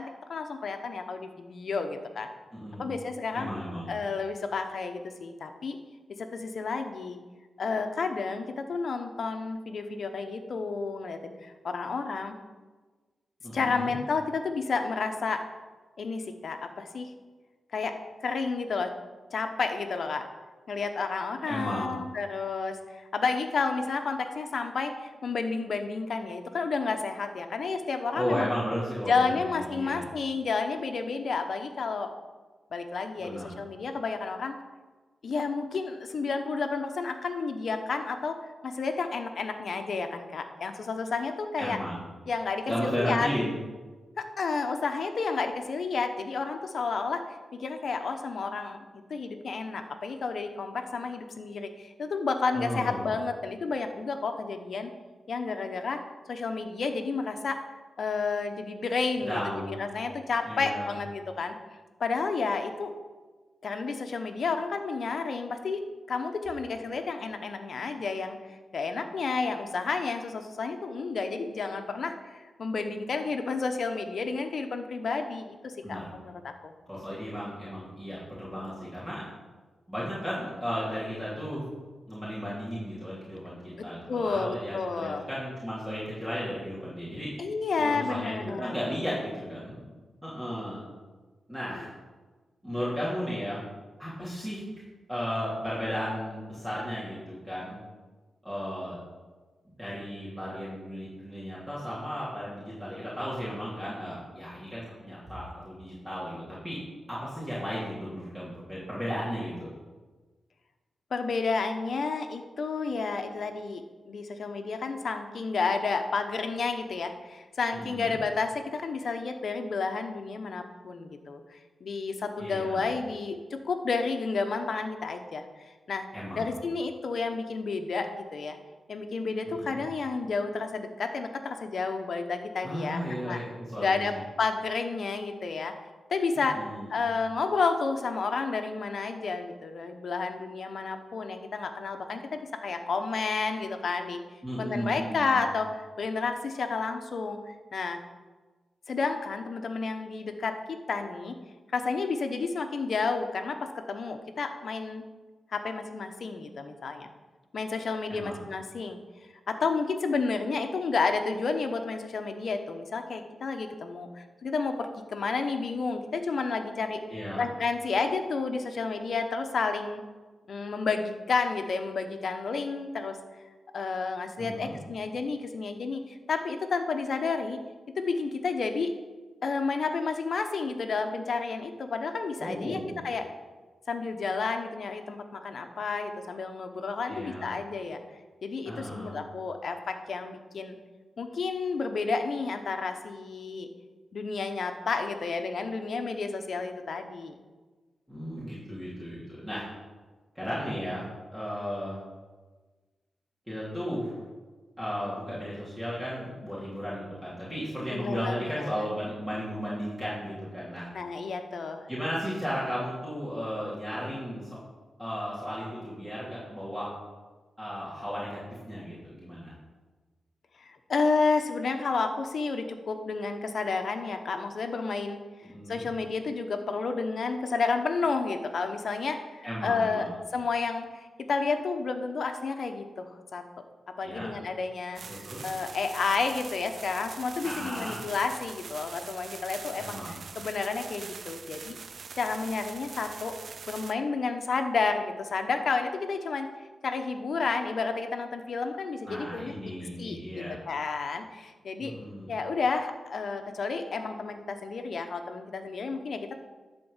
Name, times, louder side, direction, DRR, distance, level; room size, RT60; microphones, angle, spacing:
voice 1, 0.0-2.3 2.8-3.5 3.9-5.8 6.2-7.2 7.6-12.4 13.5-15.4 16.0-17.1 17.7-17.9 18.2-18.9 19.3-20.2 20.7-28.5 29.1-32.1 32.7-34.5 35.2-38.4 38.6-41.8 42.3-43.3 44.2-54.9 55.3-56.0 56.3-57.6 58.0-59.4 59.8-61.6 62.0-62.9 63.6-65.8 66.1-76.7 83.8-85.3 87.4-88.7 91.7-91.8 111.1-126.1 126.4-128.6 128.9-133.4 133.8-135.7 136.1-144.2 144.6-148.0 148.9-151.4 151.7-155.0 155.5-157.1 157.5-159.0 159.5-167.0 167.4-170.0 170.5-173.2 173.7-177.6 178.0-178.9 179.4-183.2 183.9-188.0 188.4-190.8 191.2-193.7 194.1-197.3 207.9-208.7 210.9-211.9 220.6-233.1 233.3-233.4 234.0-240.0 240.3-241.8 242.2-243.3 243.7-246.5 246.8-249.7 250.0-251.9 252.3-256.4, left 4 dB, 65° left, 6 dB, 1.0 m, -31 dB
voice 2, 2.5-2.9 3.3-3.9 13.4-13.9 21.5-21.9 28.1-30.0 33.2-33.5 41.6-42.0 42.7-43.5 52.5-53.1 59.2-59.8 60.5-60.9 75.8-76.1 76.9-79.2 79.9-81.7 82.1-87.3 87.8-89.9 90.2-90.8 91.5-91.9 92.6-93.6 94.0-94.6 95.1-97.8 98.4-99.0 99.8-106.8 107.1-109.7 117.7-118.1 122.4-122.9 126.1-126.5 129.4-129.8 132.6-134.2 136.5-137.0 144.4-145.4 158.1-158.4 167.1-167.4 174.4-174.8 182.4-183.0 187.1-187.5 188.6-189.2 198.1-199.6 200.3-201.0 201.3-202.0 203.5-204.1 204.8-210.9 211.9-214.5 215.0-216.9 217.6-218.4 218.7-219.5 225.4-225.8 229.4-230.1 234.0-234.3 235.0-235.4 237.4-238.0 239.8-240.2 249.0-250.6 251.8-252.3, equal, 10° right, -9 dB, 3.5 m, -35 dB
sound 1, 235.0-243.9, right 5 dB, 60° right, 0.4 m, -43 dB
11.0 x 4.5 x 7.3 m, 1.3 s
cardioid pair, 85°, 0 cm